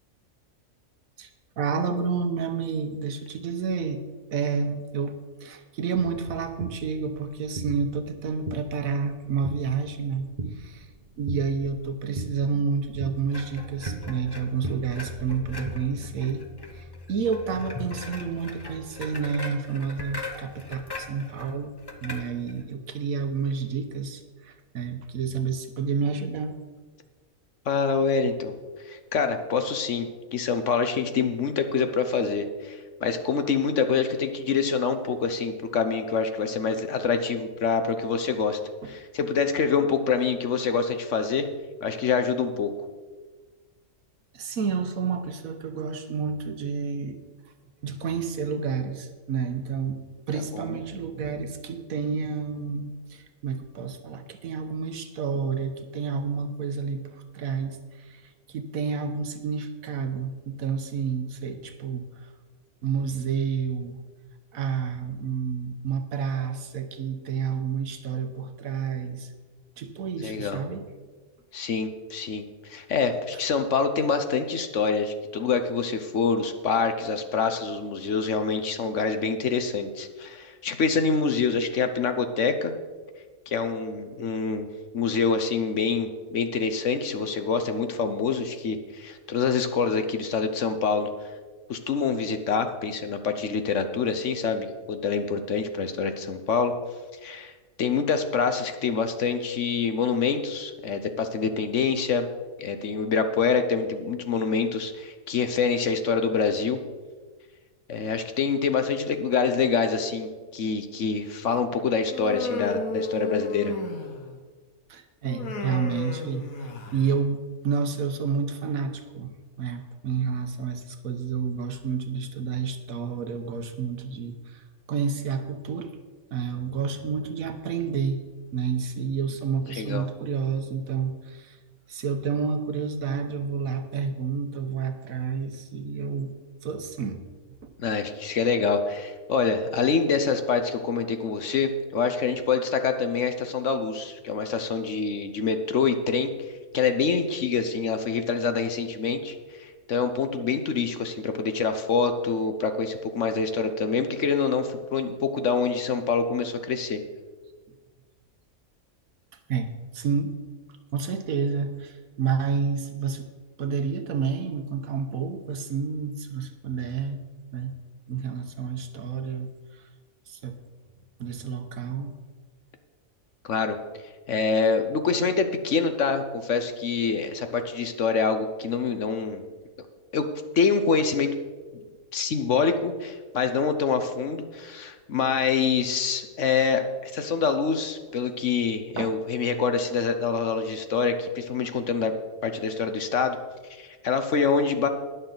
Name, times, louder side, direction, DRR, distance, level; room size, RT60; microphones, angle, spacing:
voice 1, 1.6-4.0 4.3-10.3 10.5-10.9 11.2-16.5 16.7-21.7 22.0-26.5 38.8-38.9 44.3-47.2 47.8-50.0 50.3-57.0 57.3-58.2 58.5-62.3 62.8-64.0 64.5-69.3 69.8-70.8 114.9-116.5 116.9-124.6 124.9-125.9 126.3-128.2 128.5-131.6 131.9-136.3 136.6-137.2 137.6-137.7 159.5-160.4 160.9-163.3 163.6-167.2 167.5-167.8 168.1-169.5 170.3-170.6 171.2-172.1 189.0-189.2, right 6 dB, 75° right, 8 dB, 1.4 m, -29 dB
sound 1, 5.9-15.7, right 3 dB, 40° right, 1.1 m, -38 dB
sound 2, 13.3-22.7, left 2 dB, 20° left, 0.8 m, -40 dB
voice 2, 27.7-28.5 28.8-38.6 38.8-41.5 41.8-42.7 50.3-50.8 70.2-70.6 71.5-82.7 83.5-84.7 84.9-91.3 91.7-96.7 97.2-97.5 97.8-102.3 102.6-106.8 107.9-113.7 129.8-130.1 137.8-157.0 173.4-173.8 174.3-179.4 180.1-180.3 180.6-181.3 181.7-181.8 182.1-192.1 192.4-193.4 193.7-194.9, left 5 dB, 60° left, 8 dB, 1.2 m, -26 dB
Human voice, 112.1-114.4 115.3-117.1, left 3 dB, 80° left, 1.7 m, -33 dB
20.0 x 6.7 x 4.0 m, 1.4 s
omnidirectional pair, 1.5 m